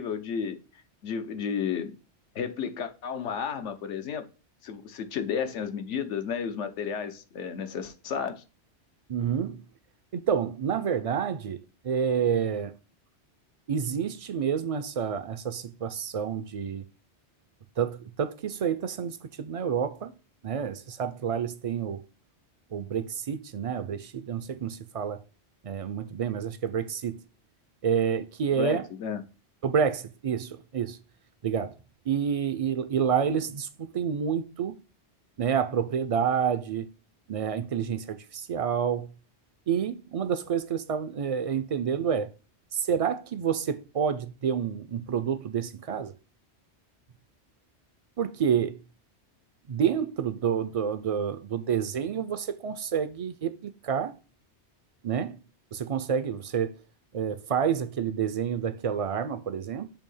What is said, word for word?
de, de, de replicar uma arma, por exemplo, se, se te dessem as medidas, né, e os materiais é, necessários? Uhum. Então, na verdade, é, existe mesmo essa, essa situação de... Tanto, tanto que isso aí está sendo discutido na Europa, né? Você sabe que lá eles têm o, o Brexit, né? O Brexit, eu não sei como se fala é, muito bem, mas acho que é Brexit. É, que é... Brexit, né? O Brexit, isso, isso. Obrigado. E, e, e lá eles discutem muito, né, a propriedade, né, a inteligência artificial, e uma das coisas que eles estavam é, entendendo é, será que você pode ter um, um produto desse em casa? Porque dentro do, do, do, do desenho você consegue replicar, né? Você consegue, você é, faz aquele desenho daquela arma, por exemplo,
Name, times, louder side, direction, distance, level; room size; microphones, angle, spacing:
voice 1, 0.0-2.0 2.3-4.3 4.6-8.4 28.5-29.2, left 7 dB, 90° left, 1.1 m, -32 dB
voice 2, 9.1-9.6 10.1-12.8 13.7-16.9 17.8-20.1 20.4-22.0 22.7-25.2 25.6-27.2 27.8-28.8 29.6-31.0 31.4-31.7 32.1-34.8 35.4-36.9 37.3-39.1 39.7-42.3 42.7-46.1 48.2-48.8 49.7-54.1 55.0-55.3 55.7-56.8 57.1-59.9, right 7 dB, 60° right, 0.3 m, -29 dB
6.9 x 2.8 x 5.4 m
omnidirectional pair, 1.2 m